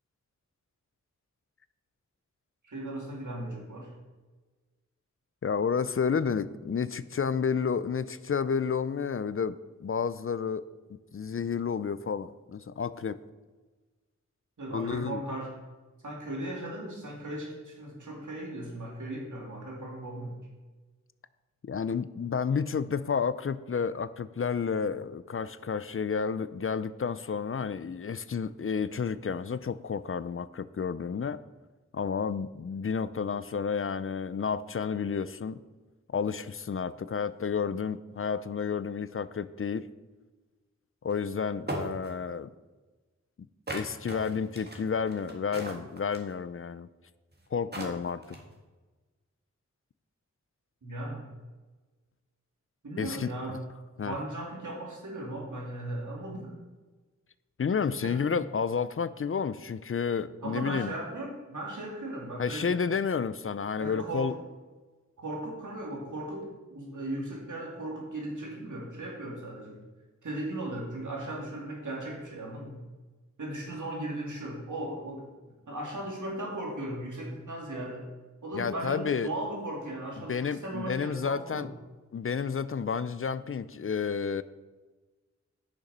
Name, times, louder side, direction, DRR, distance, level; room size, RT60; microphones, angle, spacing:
voice 1, 2.6-3.9 14.6-15.5 16.0-20.4 50.8-51.3 52.8-53.6 54.0-56.5 57.9-58.3 60.4-62.7 63.8-64.4 65.2-69.8 70.2-72.8 73.4-75.3 75.7-78.0 78.4-81.7, right 1 dB, 80° right, -2 dB, 2.5 m, -37 dB
voice 2, 5.4-9.6 9.8-10.6 11.1-13.2 14.7-15.2 21.6-31.4 31.9-35.6 36.1-39.8 41.0-42.5 43.7-46.9 47.5-48.4 53.0-53.6 54.0-54.1 57.6-60.9 62.4-64.3 78.5-79.3 80.3-81.7 82.1-84.4, left 6 dB, 45° left, 15 dB, 0.4 m, -31 dB
sound 1, 41.1-41.2 41.7-42.1 43.7-46.3 47.3-47.4 47.7-48.5, right 1 dB, 35° right, 1.7 m, -37 dB
8.7 x 6.6 x 5.5 m, 1.3 s
wide cardioid pair, 70°, 30 cm